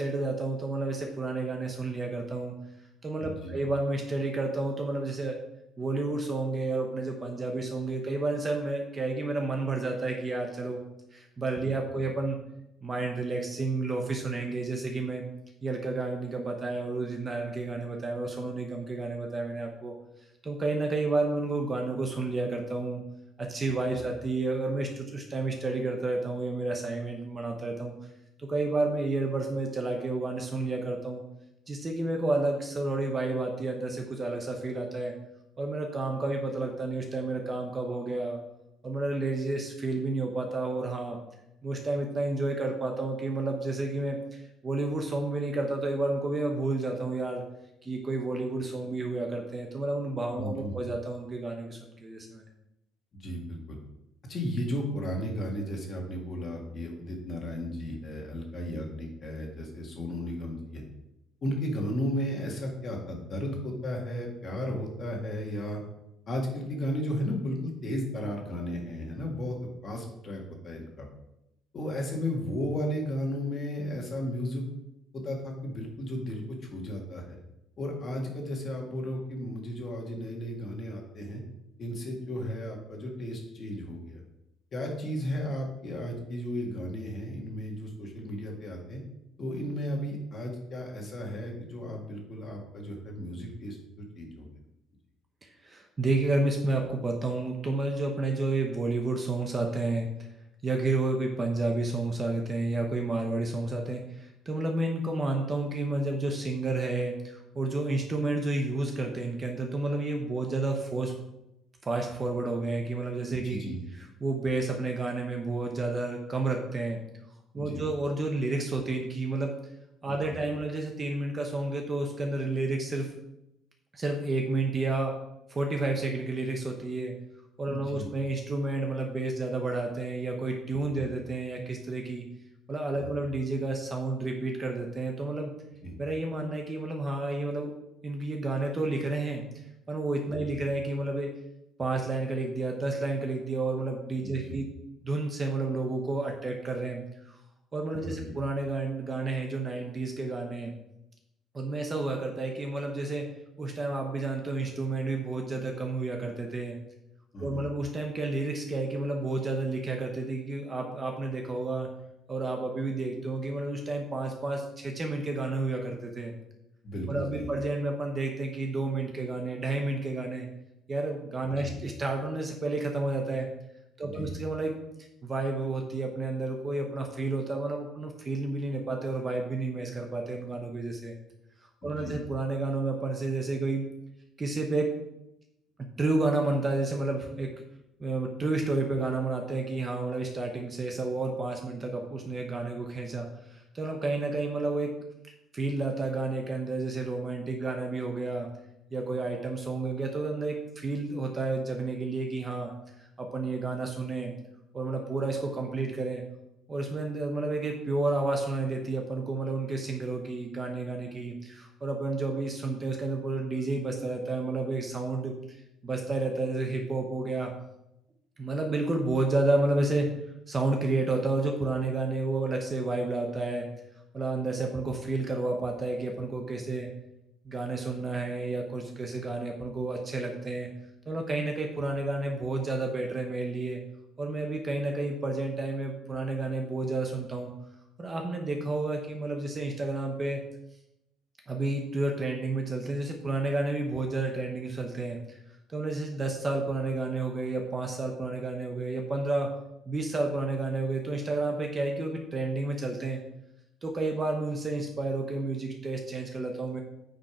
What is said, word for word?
Set हो जाता हूँ, तो मतलब ऐसे पुराने गाने सुन लिया करता हूँ। तो मतलब अच्छा। कई बार मैं स्टडी करता हूँ, तो मतलब जैसे बॉलीवुड सॉन्ग है और अपने जो पंजाबी सॉन्ग है, कई बार ऐसा मैं क्या है कि मेरा मन भर जाता है कि यार चलो, भर लिया अब कोई अपन माइंड रिलैक्सिंग लोफी सुनेंगे। जैसे कि मैं ये अलका याग्निक बताया और उदित नारायण के गाने बताए और सोनू निगम के गाने बताए मैंने आपको। तो कहीं न कहीं बार मैं उनको गानों को सुन लिया करता हूँ, अच्छी वाइब्स आती है। अगर मैं स्टु उस टाइम स्टडी करता रहता हूँ या मेरा असाइनमेंट बनाता रहता हूँ, तो कई बार मैं ईयरबड्स में चला के वो गाने सुन लिया करता हूँ, जिससे कि मेरे को अलग सा थोड़ी वाइब आती है, अंदर से कुछ अलग सा फ़ील आता है और मेरा काम का भी पता लगता नहीं उस टाइम मेरा काम कब हो गया और मेरा लेज़ीएस फ़ील भी नहीं हो पाता। और हाँ, मैं उस टाइम इतना एन्जॉय कर पाता हूँ कि मतलब जैसे कि मैं बॉलीवुड सॉन्ग भी नहीं करता, तो एक बार उनको भी मैं भूल जाता हूँ यार, कि कोई बॉलीवुड सॉन्ग भी हुआ करते हैं। तो मैं उन भावनाओं में जी। खो जाता हूँ उनके गाने को सुन के जैसे मैं। जी, बिल्कुल। अच्छा, ये जो पुराने गाने जैसे आपने बोला कि उदित नारायण जी है, अलका याग्निक है, जैसे सोनू निगम जी है, उनके गानों में ऐसा क्या था? दर्द होता है, प्यार होता है या आजकल के गाने जो है ना बिल्कुल तेज़ तरार गाने हैं, है ना? बहुत फ़ास्ट ट्रैक होता है इनका। तो ऐसे में वो वाले गानों में ऐसा म्यूज़िक होता था कि बिल्कुल जो दिल को छू जाता है। और आज का जैसे आप बोल रहे हो कि मुझे जो आज नए-नए गाने आते हैं, इनसे जो है आपका जो टेस्ट चेंज हो गया। क्या चीज़ है आपके आज के जो ये गाने हैं, इनमें जो सोशल मीडिया पे आते हैं, तो इनमें अभी आज क्या ऐसा है कि जो आप बिल्कुल आपका जो है म्यूज़िक टेस्ट जो चेंज हो गया? जी। देखिए, अगर मैं इसमें आपको बताऊँ तो मैं जो अपने जो ये बॉलीवुड सॉन्ग्स आते हैं या फिर वो कोई पंजाबी सॉन्ग्स आते हैं या कोई मारवाड़ी सॉन्ग्स आते हैं, तो मतलब मैं इनको मानता हूँ कि मतलब जो सिंगर है और जो इंस्ट्रूमेंट जो यूज़ करते हैं इनके अंदर, तो मतलब ये बहुत ज़्यादा फ़ोस फ़ास्ट फॉरवर्ड हो गए हैं कि मतलब जैसे जी, कि जी। वो बेस अपने गाने में बहुत ज़्यादा कम रखते हैं। वो जी। जो और जो लिरिक्स होती है इनकी, मतलब आधे जी। टाइम मतलब जैसे तीन मिनट का सॉन्ग है तो उसके अंदर लिरिक्स सिर्फ़ सिर्फ़ एक मिनट या पैंतालीस सेकंड की लिरिक्स होती है और वो लोग जी। उसमें इंस्ट्रूमेंट मतलब बेस ज़्यादा बढ़ाते हैं या कोई ट्यून दे देते हैं या किस तरह की मतलब अलग हाँ। मतलब डीजे का साउंड रिपीट कर देते हैं। तो मतलब जी। मेरा ये मानना है कि मतलब हाँ, ये मतलब इनके ये गाने तो लिख रहे हैं, पर वो इतना ही जी। लिख रहे हैं कि मतलब ये पाँच लाइन का लिख दिया, दस लाइन का लिख दिया और मतलब डीजे जी। की धुन से मतलब लोगों को अट्रैक्ट कर रहे हैं। और मतलब जैसे राइट। पुराने गान गाने हैं जो नाइंटीज़ के गाने हैं, उनमें ऐसा हुआ करता है कि मतलब जैसे उस टाइम आप भी जानते हो इंस्ट्रूमेंट भी बहुत ज़्यादा कम हुआ करते थे। हाँ, और हाँ। मतलब उस टाइम क्या लिरिक्स क्या है कि मतलब बहुत ज़्यादा लिखा करते थे कि आप आपने देखा होगा और आप अभी भी देखते हो कि मतलब उस टाइम पाँच पाँच छह छह मिनट के गाने हुआ करते थे। और बिल्कुल अभी सही। प्रेज़ेंट में अपन देखते हैं कि दो मिनट के गाने, ढाई मिनट के गाने, यार गाना जी। स्ट स्टार्ट होने से पहले ही खत्म हो जाता है। तो अपन जी। उसके मतलब एक वाइब होती है अपने अंदर, कोई अपना फ़ील होता है, मतलब अपन फ़ील भी नहीं ले पाते और वाइब भी नहीं मैच कर पाते उन गानों की वज़ह से। और ना जी। जैसे पुराने गानों में अपन से जैसे कोई किसी पे एक ट्रू गाना बनता है, जैसे मतलब एक अ, ट्रू स्टोरी पे गाना बनाते हैं कि हाँ, मतलब स्टार्टिंग से ऐसा हुआ और पाँच मिनट तक अब उसने गाने को खींचा। तो मतलब कहीं न कहीं मतलब वो एक फ़ील लाता है गाने के अंदर, जैसे रोमांटिक गाना भी हो गया या कोई आइटम सॉन्ग हो गया, तो अंदर एक फ़ील होता है जगने के लिए कि हाँ, अपन ये गाना सुने और मतलब पूरा इसको कंप्लीट करें। और इसमें अंदर मतलब एक एक प्योर आवाज़ सुनाई देती है अपन को, मतलब उनके सिंगरों की, गाने गाने की। और अपन जो अभी सुनते हैं उसके अंदर पूरा डीजे ही बजता रहता है, मतलब एक साउंड बजता ही रहता है, जैसे हिप हॉप हो गया, मतलब बिल्कुल बहुत ज़्यादा मतलब ऐसे साउंड क्रिएट होता है और जो पुराने गाने हैं, वो अलग से वाइब लाता है। मतलब अंदर से अपन को फ़ील करवा पाता है कि अपन को कैसे गाने सुनना है या कुछ कैसे गाने अपन को अच्छे लगते हैं। तो मतलब कहीं न कहीं पुराने गाने बहुत ज़्यादा बेटर है मेरे लिए और मैं भी कहीं न कहीं प्रेज़ेंट टाइम में पुराने गाने बहुत ज़्यादा सुनता हूँ। और आपने देखा होगा कि मतलब जैसे इंस्टाग्राम पे अभी जो ट्रेंडिंग में चलते हैं, जैसे पुराने गाने भी बहुत ज़्यादा ट्रेंडिंग में चलते हैं। तो मतलब जैसे दस साल पुराने गाने हो गए या पाँच साल पुराने गाने हो गए या पंद्रह बीस साल पुराने गाने हो गए, तो इंस्टाग्राम पे क्या है कि वो भी ट्रेंडिंग में चलते हैं। तो कई बार मैं उनसे इंस्पायर होके म्यूज़िक टेस्ट चेंज कर लेता हूँ। मैं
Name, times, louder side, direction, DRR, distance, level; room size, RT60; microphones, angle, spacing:
voice 1, 0.0-2.5 3.0-5.4 5.8-10.8 11.1-12.4 12.8-15.3 15.6-19.9 20.4-23.0 23.4-27.9 28.4-31.2 31.7-35.1 35.6-38.4 38.8-41.2 41.6-47.4 47.8-52.4 95.4-100.1 100.6-111.1 111.8-113.6 114.2-117.0 117.5-119.5 120.0-123.1 123.9-125.1 125.5-127.1 127.6-132.2 132.7-135.5 136.0-137.7 138.0-139.4 139.9-141.3 141.8-144.7 145.0-147.4 147.7-150.7 151.5-153.2 153.6-156.8 157.4-161.9 162.3-166.3 167.1-170.4 170.9-173.5 174.0-174.8 175.2-181.1 181.8-183.9 184.4-184.9 186.0-187.5 188.0-194.9 195.5-198.5 198.9-202.7 203.0-204.3 204.7-206.2 206.7-215.6 215.8-217.5 218.4-220.1 220.5-223.7 224.1-226.9 227.5-230.7 231.1-233.8 234.2-237.5 238.0-240.4 241.5-245.4 245.7-249.5 249.9-253.2 253.8-256.8, right 2 dB, 20° right, 2 dB, 0.8 m, -31 dB
voice 2, 3.2-3.6 11.6-11.7 24.0-24.1 50.4-50.7 53.2-53.8 54.3-60.8 61.4-65.8 66.3-71.1 71.7-74.6 75.1-77.4 77.8-81.4 81.8-84.2 84.7-89.0 89.4-94.5 113.4-113.8 117.6-117.8 120.1-120.4 127.7-128.1 131.0-131.1 133.0-133.1 135.8-135.9 144.2-144.6 148.0-148.3 157.3-157.7 166.8-167.5 171.5-171.8 174.0-174.3 181.8-182.2, equal, 30° left, 1 dB, 1.8 m, -34 dB
8.9 x 5.2 x 4.9 m, 0.85 s
cardioid pair, 175°, 0 cm